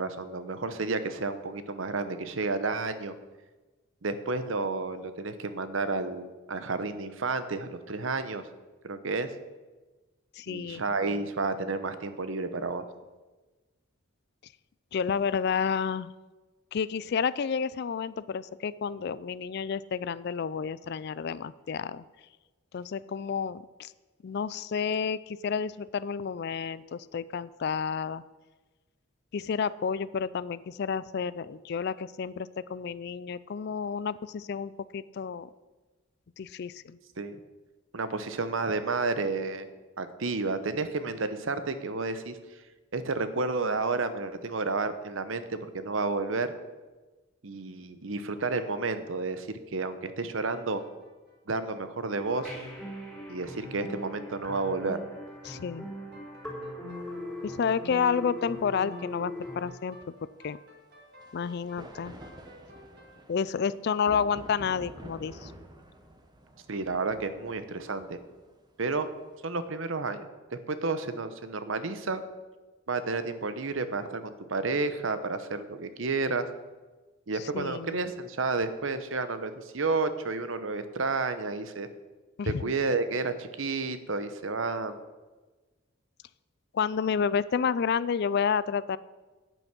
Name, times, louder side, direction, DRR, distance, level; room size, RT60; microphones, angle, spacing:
voice 1, 0.0-3.1 4.0-8.5 8.8-9.3 10.5-12.9 37.2-37.4 37.9-39.7 40.0-42.4 42.9-46.5 47.4-50.8 51.5-52.5 53.3-55.0 66.7-68.2 68.8-69.1 69.4-72.2 72.9-76.5 77.3-81.9 82.5-85.0, right 3 dB, 65° right, 11 dB, 0.8 m, -31 dB
voice 2, 10.4-10.8 14.9-16.1 16.7-22.0 22.7-23.9 24.2-28.2 29.3-35.5 36.4-37.0 55.4-55.9 57.4-60.0 60.4-60.6 61.3-62.1 63.3-65.5 77.5-78.1 82.4-82.6 86.7-89.0, left 6 dB, 50° left, 18 dB, 0.3 m, -30 dB
sound 1, 50.5-52.0 52.4-52.6 52.9-53.4 53.9-54.1 54.4-55.0 55.4-55.6 55.9-63.2, equal, 50° right, 2.3 m, -55 dB
sound 2, 52.1-59.7, left 1 dB, 5° left, 3.6 m, -40 dB
sound 3, 57.3-57.4 61.2-69.5, right 1 dB, 20° right, 1.0 m, -49 dB
9.3 x 8.9 x 6.1 m, 1.2 s
head